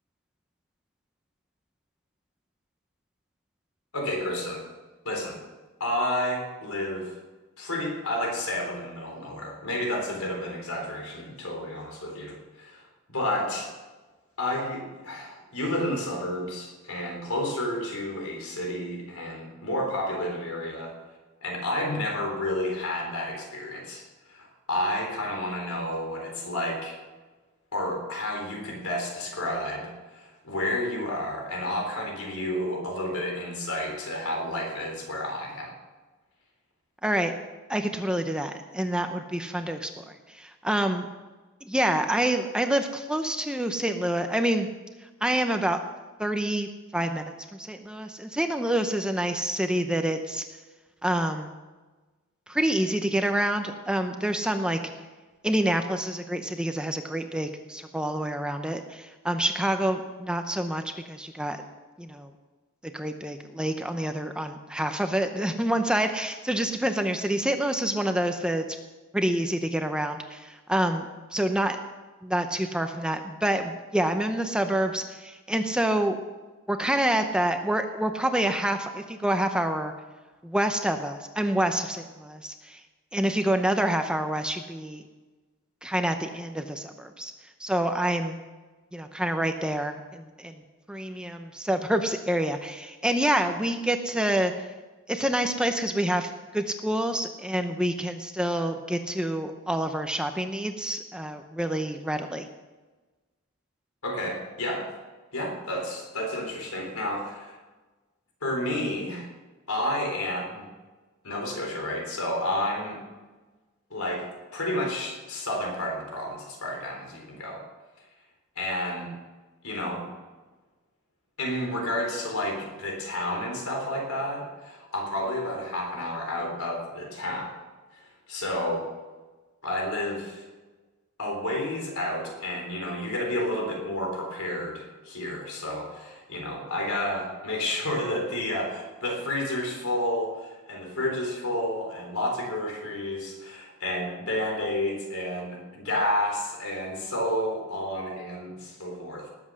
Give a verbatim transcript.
Okay, Kristen, listen. I live pretty, I like to say I live in the middle of nowhere. Maybe that's a bit of an exaggeration, to be totally honest with you. But I, you live in the suburbs and closer to a city and more populated area, and I've never really had that experience. I kind of want to know what it's like or how you could best describe where you are, and I'll kind of give you a little bit of insight to how life is where I am. All right, I could totally do that, and that would be fun to explore. Um, yeah, I I live close to Saint Louis. I mean, I am about thirty-five minutes from Saint Louis, and Saint Louis is a nice city that it's um, pretty easy to get around. Um, there's some like Indianapolis is a great city because it has a great big circle all the way around it. Um, Chicago, not so much because you got, you know, the great big lake on the other, on half of it, one side. So it just depends on your city. Saint Louis is one of those that it's pretty easy to get around. Um, so not, not too far from that, but yeah, I'm in the suburbs. And so we're kind of at that, we're, we're probably a half, if you go a half hour west of us, I'm west of Saint Louis. And if you go another half hour west, you'd be kind of at the end of the suburbs. So I'm, you know, kind of right there in, in premium suburbs area. And yeah, we get to, it's a nice place because we have good schools and we can still get to all of our shopping needs uh, really readily. Okay, yeah, yeah, that's that's interesting. Now, for me, I am Nova Scotia, right? So I'm like pretty much southern part of the province as far down as you can go. And, you know, in regards to like the town and stuff like that, I'm probably about a half an hour out of the town. So I live a ways out, and you know, you gotta be a little bit more prepared here. So, you know, I gotta make sure that the uh, the freezer's full and the fridge is full and lots of groceries and band-aids and gas and so on and so forth.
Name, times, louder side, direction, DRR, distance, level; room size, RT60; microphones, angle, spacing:
voice 1, 3.9-4.6 5.0-5.4 5.8-7.1 7.6-13.7 14.4-21.0 21.4-27.0 27.7-35.7 104.0-104.9 105.3-107.6 108.4-109.3 109.7-110.7 111.2-113.0 113.9-117.6 118.6-119.1 119.6-120.1 121.4-127.6 127.9-128.9 129.6-130.4 131.2-149.3, left 1 dB, 80° left, 1 dB, 3.9 m, -30 dB
voice 2, 37.0-37.4 37.7-41.1 41.6-44.7 45.2-45.8 46.2-46.7 46.9-50.4 51.0-51.5 52.5-54.8 55.4-61.6 62.0-62.3 62.8-68.6 69.1-71.8 72.2-76.2 76.7-79.9 80.4-82.8 83.1-85.0 85.8-87.3 87.6-88.4 88.9-90.6 90.9-94.5 95.1-102.5, right 1 dB, 5° right, 6 dB, 0.7 m, -27 dB
19.5 x 7.9 x 6.4 m, 1.2 s
head